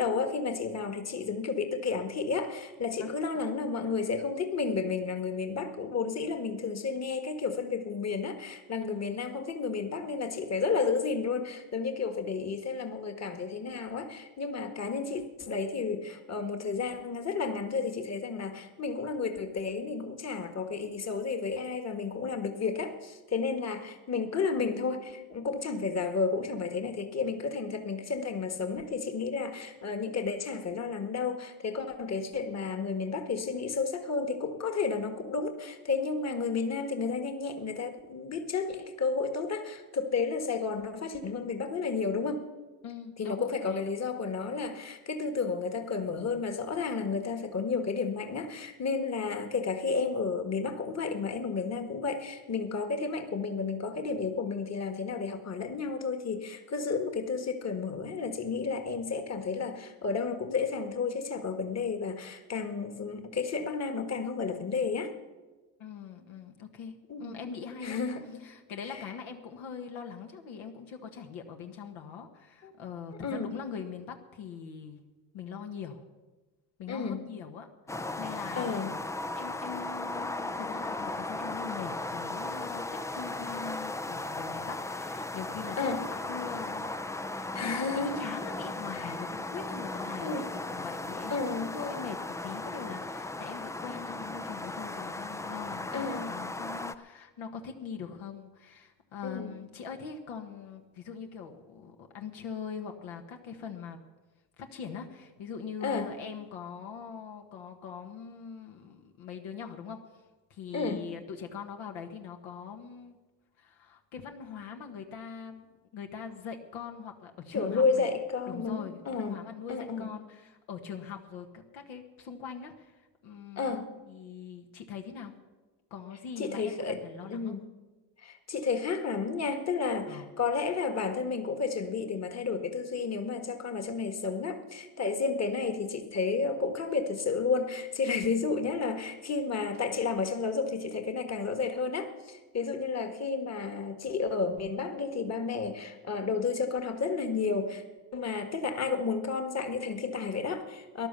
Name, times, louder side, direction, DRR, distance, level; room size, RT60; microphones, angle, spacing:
voice 1, 0.0-42.5 43.2-65.1 67.1-67.4 67.8-68.4 68.9-69.0 72.6-72.7 73.2-73.5 76.9-77.2 78.5-78.9 85.8-86.0 87.5-88.2 88.9-89.1 90.2-90.5 91.3-91.7 95.9-96.3 99.2-99.5 105.8-106.1 110.7-111.0 117.5-119.4 119.7-120.1 123.6-123.9 126.4-127.0 127.3-127.6 128.2-147.8 148.1-151.1, left 5 dB, 30° left, 7 dB, 1.7 m, -32 dB
voice 2, 42.8-44.0 65.8-68.0 68.4-75.0 75.3-76.0 76.8-77.7 78.0-78.8 79.4-85.8 86.3-86.9 87.4-90.4 90.7-91.5 91.7-104.0 104.6-110.0 110.5-113.1 113.6-118.1 118.5-123.8 124.1-125.3 125.9-127.5 130.1-130.3, left 6 dB, 70° left, 4 dB, 1.6 m, -42 dB
sound 1, 77.9-96.9, left 2 dB, 5° left, 0.4 m, -36 dB
14.5 x 11.0 x 6.8 m, 1.2 s
supercardioid pair, 85°, 49 cm